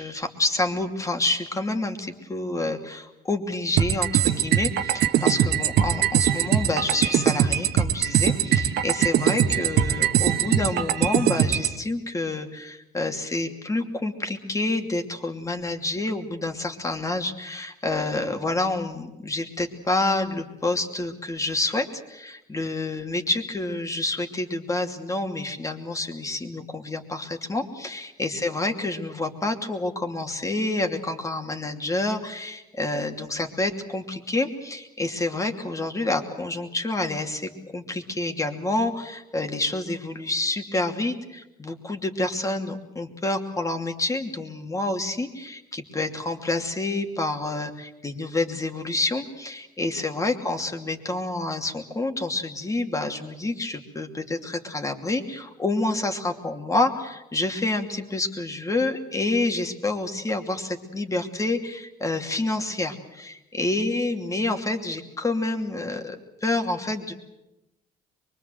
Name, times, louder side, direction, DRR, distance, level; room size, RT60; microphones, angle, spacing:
voice 1, 0.0-67.1, left 2 dB, 20° left, 4 dB, 2.7 m, -28 dB
sound 1, 3.8-11.8, right 9 dB, 70° right, 1.6 m, -22 dB
24.0 x 23.5 x 7.8 m, 0.93 s
cardioid pair, 110°, 17 cm